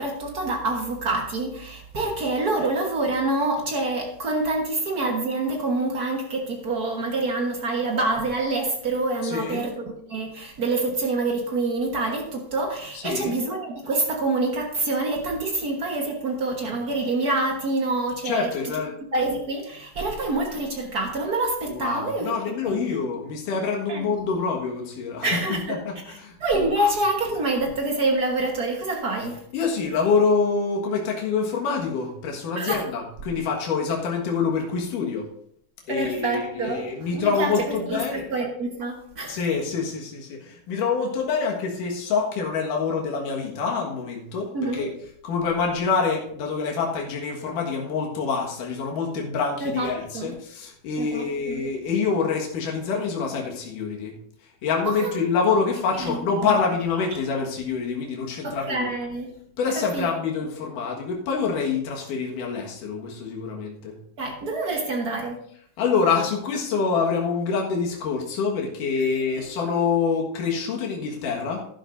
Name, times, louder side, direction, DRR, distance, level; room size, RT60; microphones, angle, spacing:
voice 1, 0.0-18.8 19.1-22.4 22.6-22.9 23.9-24.1 25.2-25.8 26.1-29.4 32.6-32.8 35.9-39.4 44.5-44.9 49.6-50.3 51.0-51.7 54.8-55.1 56.0-56.6 57.1-57.2 58.4-59.3 59.7-60.1 64.2-65.4 69.0-69.1, right 2 dB, 70° right, 1 dB, 0.9 m, -27 dB
voice 2, 9.2-9.7 12.9-13.3 18.2-19.0 21.7-26.9 29.5-35.3 35.9-38.2 39.3-44.9 45.2-54.2 54.6-58.9 59.6-64.0 65.8-71.7, left 5 dB, 75° left, 0 dB, 3.1 m, -26 dB
12.5 x 11.0 x 2.6 m, 0.67 s
omnidirectional pair, 3.8 m